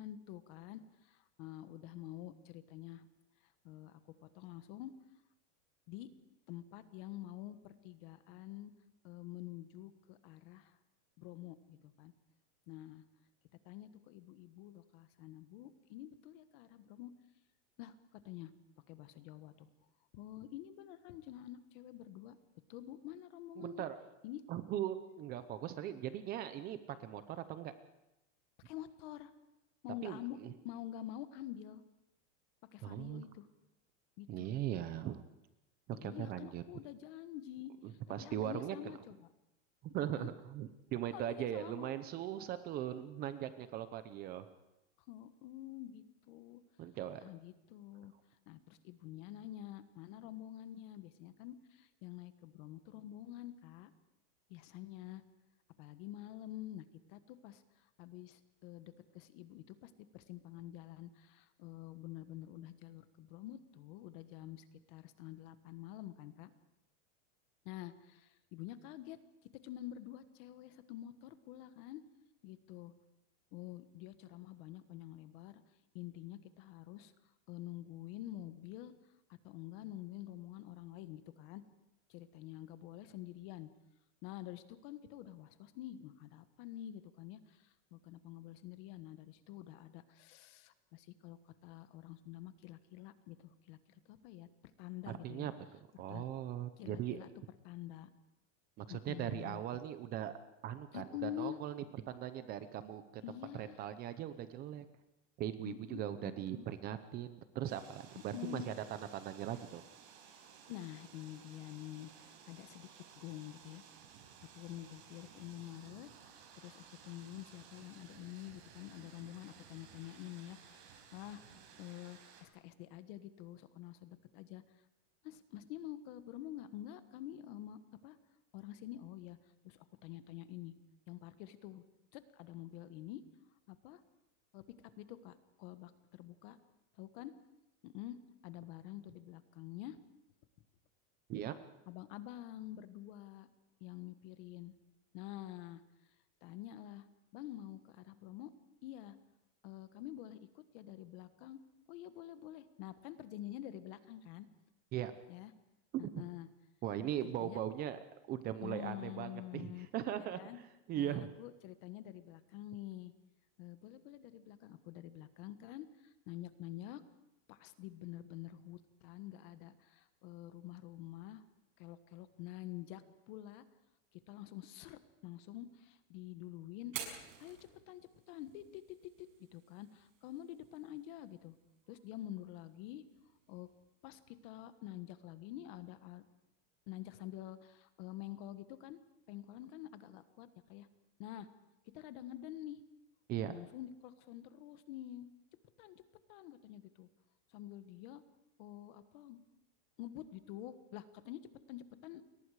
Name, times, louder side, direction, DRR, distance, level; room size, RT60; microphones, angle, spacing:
voice 1, 0.0-3.1 3.4-4.9 5.9-6.1 6.5-8.7 9.0-10.8 11.2-12.1 12.7-13.0 13.6-17.1 17.8-18.5 18.9-19.7 20.1-22.4 22.7-23.8 24.2-24.4 28.6-29.3 29.8-30.4 30.6-31.8 32.7-33.5 34.2-34.5 35.9-39.3 40.1-40.3 41.1-41.9 45.1-46.6 47.2-48.1 48.5-53.9 54.5-55.2 55.8-66.5 67.6-69.2 69.6-72.0 72.4-72.9 73.5-75.6 75.9-77.1 77.5-78.9 79.4-81.6 82.1-83.7 84.2-94.5 94.8-95.5 96.1-96.3 96.8-97.3 97.6-98.1 98.9-99.6 100.9-101.6 103.2-103.8 105.6-106.7 108.3-108.7 110.7-113.8 114.2-116.1 116.5-121.5 121.8-124.6 125.2-128.2 128.5-129.4 129.6-130.7 131.1-131.8 132.1-133.2 133.7-134.0 134.5-136.6 137.0-137.3 137.8-138.2 138.4-140.0 141.9-143.5 143.8-144.7 145.1-145.8 146.4-147.1 147.3-148.5 148.8-149.2 149.6-151.6 151.9-154.5 155.3-155.5 156.0-156.5 157.2-157.6 158.6-159.9 160.3-160.6 160.9-163.1 163.6-167.0 167.5-171.4 171.8-173.6 174.1-176.9 177.4-177.6 177.9-181.5 181.9-183.0 183.5-183.7 184.0-186.2 186.9-189.0 189.3-190.9 191.2-191.5 191.9-192.8 193.4-195.3 195.8-196.0 196.3-197.1 197.5-198.2 198.6-199.4 200.0-201.4 201.7-202.2, left 14 dB, 40° left, 12 dB, 1.4 m, -48 dB
voice 2, 23.6-24.0 24.5-27.7 30.0-30.5 32.8-33.2 34.3-35.2 36.0-36.6 37.8-38.8 39.8-44.4 46.8-47.2 95.1-95.5 96.0-97.2 98.8-103.2 103.6-104.8 105.4-109.8 141.3-141.6 154.9-155.1 155.9-156.2 156.8-158.0 158.3-161.3 193.3-193.5, right 11 dB, 25° right, 11 dB, 0.8 m, -40 dB
sound 1, 107.6-122.4, right 7 dB, 55° right, 6.1 m, -58 dB
Fire, 176.8-184.8, right 8 dB, 80° right, 7.2 m, -53 dB
30.0 x 22.5 x 4.9 m, 0.90 s
supercardioid pair, 170°, 39 cm